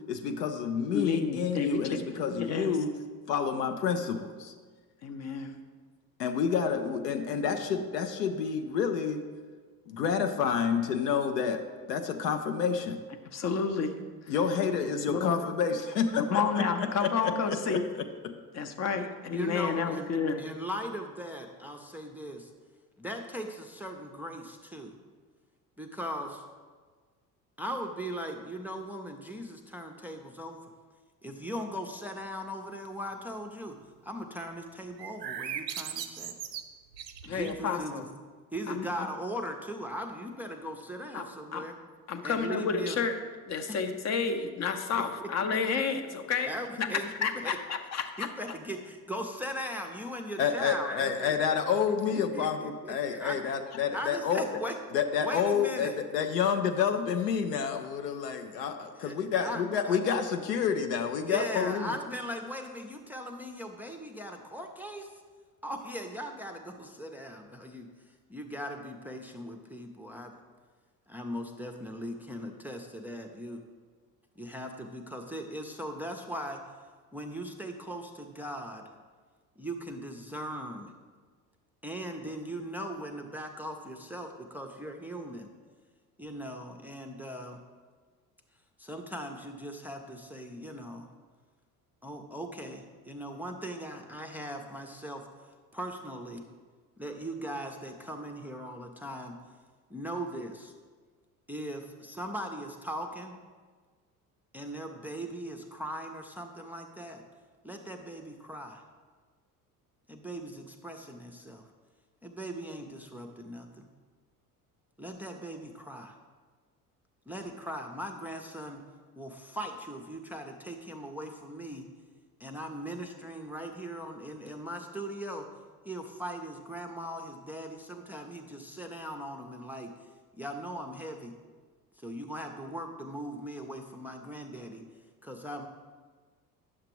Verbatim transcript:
It's because of me in you, and it's because yes. you follow my principles. Amen. And we gotta, and, and that should that should be really gratifying to know that that's a confirmation. Absolutely. Your hater is your confirmation. Come on now, come on, come see. That's right. Amen. You know, that was good. In light of that, I'll say this: that takes a certain grace too, because I would be like, you know, woman, Jesus turned tables over. If you don't go sit down over there where I told you, I'm going to turn this table over where you trying to sit. Very possible. He's a I'm, God of order, too. I, you better go sit down I'm, somewhere. I'm, I'm coming up with a shirt that says saved, not soft. I lay hands, okay? You better get, go sit down, you and your hey, child. Hey, hey, hey, that old me, Papa. Hey, hey, that that that old, wait, that that old, that, that young developing me now would have like, because we got we got we got security now. We got. Yeah, I've been like, wait a minute, you telling me your baby got a court case? Oh yeah, y'all gotta go sit down. No, you you gotta be patient with people. I I most definitely can attest to that. You you have to, because it is so. That's why. When you stay close to God, you can discern, and then you know when to back off yourself because you're human, you know, and uh, sometimes you just have to say, you know, oh, okay. You know, one thing I, I have myself personally, that you guys that come in here all the time know this: if somebody is talking and their baby is crying or something like that, let that baby cry. That baby's expressing itself. That baby ain't disrupting nothing. Let that baby cry. Let it cry. My grandson will fight you if you try to take him away from me, and I'm ministering right here on in, in my studio. He'll fight his grandma, his daddy. Sometimes he just sit down on him and like, y'all know I'm heavy. So you're going to have to work to move me away from my granddaddy, because I'm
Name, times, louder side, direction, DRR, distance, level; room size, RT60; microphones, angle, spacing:
voice 1, 0.1-2.9 3.3-4.5 6.2-9.2 9.9-11.6 11.9-13.0 14.3-17.8 18.2-18.4 50.4-54.4 54.9-61.9, left 7 dB, 80° left, 7 dB, 0.7 m, -29 dB
voice 2, 0.9-2.0 2.3-2.7 5.0-5.6 13.3-13.9 14.2-14.3 14.6-14.7 15.1-15.4 16.2-17.8 18.5-20.5 37.2-38.0 38.7-39.1 41.1-41.2 41.5-41.6 42.1-43.2 43.5-46.5 46.8-46.9 47.2-48.3, left 5 dB, 35° left, 8 dB, 0.7 m, -30 dB
voice 3, 19.0-22.5 23.0-25.0 25.8-26.5 27.6-30.7 31.2-33.8 34.0-36.4 37.2-38.1 38.5-41.8 42.2-43.0 43.7-43.8 45.2-45.3 46.4-47.6 48.2-51.4 52.1-53.4 53.9-54.8 55.2-56.0 58.9-60.0 61.2-65.2 65.6-70.4 71.1-73.6 74.4-76.6 77.1-78.9 79.6-80.9 81.8-85.5 86.2-87.6 88.8-91.1 92.0-96.4 97.0-99.4 99.9-100.7 101.5-103.4 104.5-107.2 107.6-108.8 110.1-111.7 112.2-113.9 115.0-116.2 117.3-118.8 119.2-121.9 122.4-125.5 125.8-130.1 130.4-131.3 132.0-134.9 135.2-135.7, equal, 5° right, 3 dB, 0.5 m, -39 dB
sound 1, 35.0-37.7, right 9 dB, 90° right, 0.6 m, -38 dB
9.7 x 6.6 x 3.0 m, 1.5 s
figure-of-eight pair, 60°, 48 cm